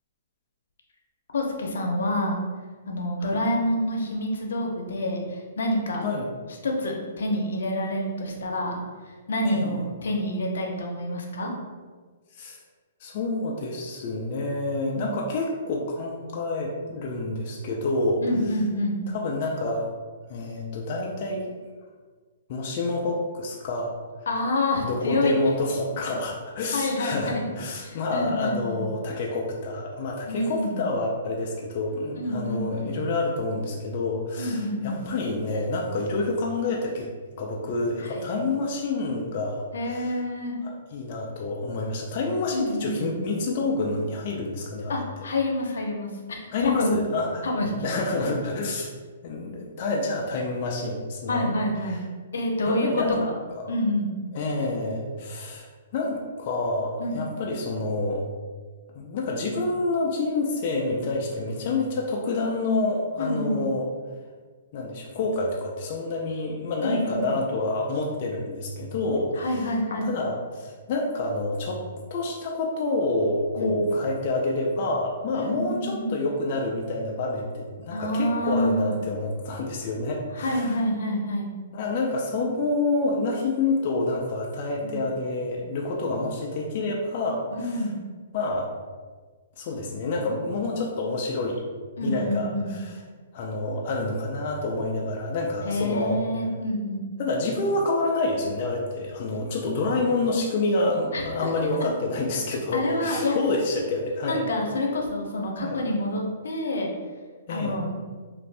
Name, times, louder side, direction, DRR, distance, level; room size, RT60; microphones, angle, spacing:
voice 1, 1.3-2.4 2.9-6.1 6.6-8.8 9.3-11.5 15.0-15.1 18.2-19.0 24.3-25.3 26.7-27.4 27.8-28.8 30.3-30.8 32.2-32.9 34.4-35.0 38.0-38.3 39.7-40.6 42.5-43.1 44.9-46.1 46.6-46.9 47.4-47.7 48.2-48.4 51.3-52.0 52.3-53.3 53.7-54.1 57.0-57.2 63.2-63.6 66.8-67.3 69.4-70.1 73.6-73.8 75.3-76.1 77.9-79.0 80.4-81.5 84.8-85.0 87.6-88.0 92.0-92.7 95.6-97.1 101.1-101.5 102.7-103.4 104.2-106.9 107.5-107.9, left 1 dB, 80° left, 1 dB, 0.6 m, -27 dB
voice 2, 9.4-9.8 12.3-12.6 13.0-18.2 19.1-19.9 20.3-21.4 22.5-24.0 24.8-37.1 37.4-39.6 39.9-40.1 40.6-44.9 46.5-47.5 47.8-48.9 49.2-51.5 51.9-52.0 52.7-53.2 53.6-53.8 54.3-58.2 58.9-63.9 64.7-69.7 70.0-71.8 72.1-80.8 81.7-87.9 88.3-88.7 89.6-91.6 92.0-93.0 93.3-96.2 97.2-104.4 105.6-105.8 107.5-107.8, left 2 dB, 35° left, -2 dB, 0.3 m, -28 dB
2.5 x 2.5 x 3.2 m, 1.5 s
hypercardioid pair, 175°, 0 cm